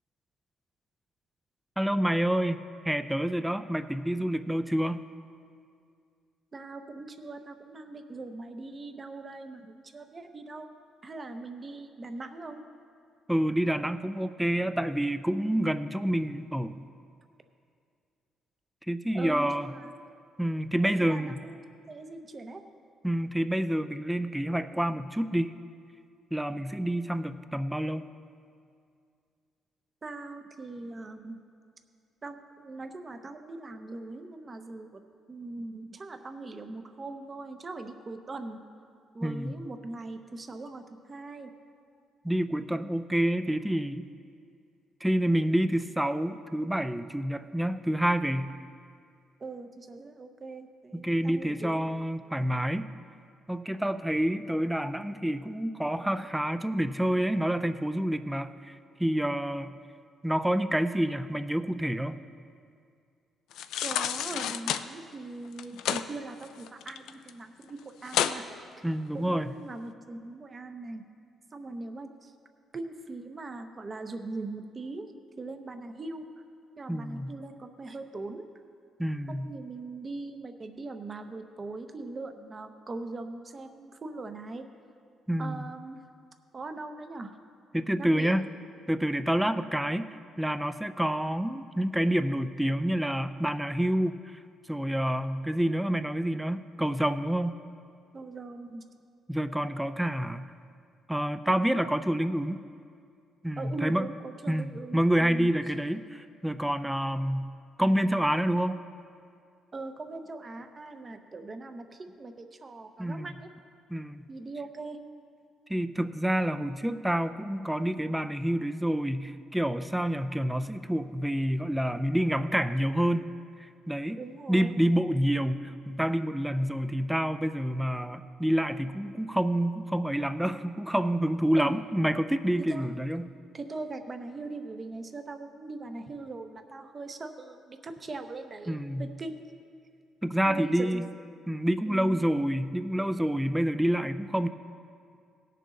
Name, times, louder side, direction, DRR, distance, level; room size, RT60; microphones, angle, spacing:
voice 1, 1.8-5.0 13.3-16.8 18.9-19.7 20.4-21.4 23.0-25.6 26.3-28.0 39.2-39.6 42.2-44.1 45.0-48.5 50.9-52.9 53.5-59.7 60.2-62.2 68.8-69.5 76.9-77.3 79.0-79.5 85.3-85.7 87.7-88.4 88.9-90.1 90.4-94.4 94.7-97.5 99.3-100.5 101.1-102.6 103.4-104.1 104.5-107.5 107.8-108.8 113.0-113.3 113.9-114.2 115.7-123.3 123.6-124.2 124.5-133.3 138.7-139.1 140.2-141.0 141.5-144.5, right 1 dB, 5° right, 11 dB, 0.3 m, -28 dB
voice 2, 6.5-10.7 11.0-12.6 19.1-19.9 20.8-21.6 21.9-22.6 30.0-31.4 32.2-35.0 35.3-38.6 39.1-41.5 49.4-51.8 63.8-68.4 69.1-71.0 71.5-72.3 72.7-75.1 75.4-76.3 76.8-78.5 79.3-84.7 85.4-86.0 86.5-87.4 88.0-88.4 98.1-98.8 103.6-105.5 109.7-113.5 114.3-115.0 124.2-124.8 131.5-131.8 132.7-132.9 133.5-139.4 140.4-141.0 141.9-142.2, right 3 dB, 25° right, 7 dB, 0.7 m, -40 dB
sound 1, 63.5-64.8 65.5-66.0 66.4-67.3 67.6-67.7 68.1-68.4 68.9-69.0, left 10 dB, 85° left, 0.4 m, -30 dB
18.0 x 6.7 x 3.8 m, 2.3 s
cardioid pair, 130°, 0 cm